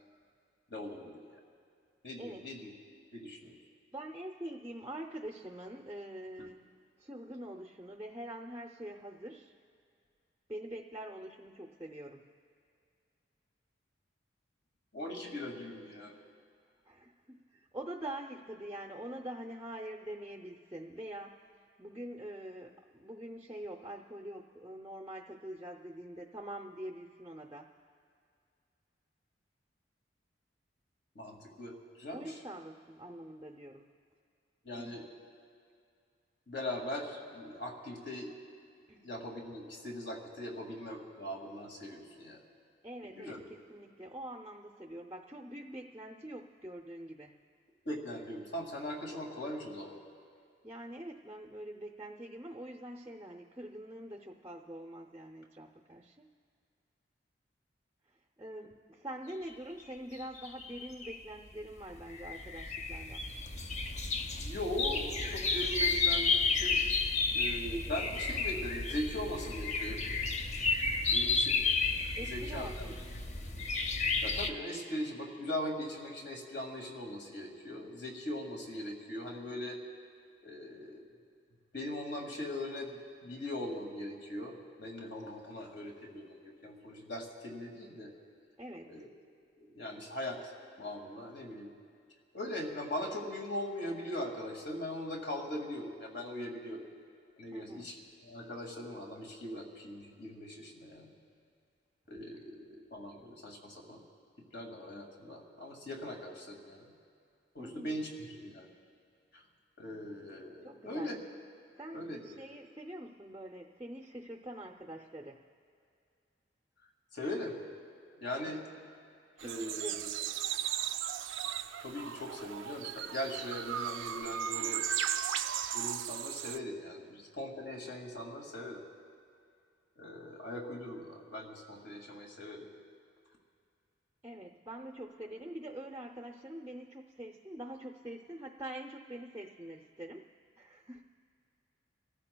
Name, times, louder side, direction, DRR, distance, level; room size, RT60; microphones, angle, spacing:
voice 1, 0.7-1.3 2.0-2.7 3.1-3.6 6.4-6.5 14.9-16.2 31.2-32.4 34.6-35.0 36.5-38.3 39.0-42.4 43.2-43.4 47.9-50.0 64.4-66.8 67.3-70.0 71.1-71.6 72.2-72.9 74.2-79.8 80.4-81.1 81.7-88.1 88.8-89.1 89.6-90.5 90.8-91.7 92.3-96.8 97.4-98.0 98.2-101.1 102.1-104.0 104.5-106.9 107.5-108.7 109.3-109.4 109.8-111.2 111.9-112.2 117.1-117.6 118.2-118.6 119.4-120.1 121.8-124.8 125.7-128.8 130.0-132.7, left 1 dB, 60° left, 1 dB, 2.0 m, -40 dB
voice 2, 3.9-6.6 7.0-9.5 10.5-12.2 16.9-21.3 21.8-27.7 32.1-33.9 34.7-35.0 38.9-39.1 42.8-47.3 50.6-56.3 58.4-63.2 72.2-73.0 88.6-89.0 97.5-97.9 107.6-108.0 110.6-111.1 111.8-115.4 118.3-118.6 119.4-120.0 134.2-140.2 140.6-141.0, right 1 dB, 15° right, 1 dB, 0.5 m, -45 dB
sound 1, 60.1-61.2 61.8-74.5, left 4 dB, 35° left, 0.6 m, -32 dB
sound 2, 119.4-126.6, right 10 dB, 90° right, 0.4 m, -36 dB
28.0 x 14.5 x 2.2 m, 2.4 s
head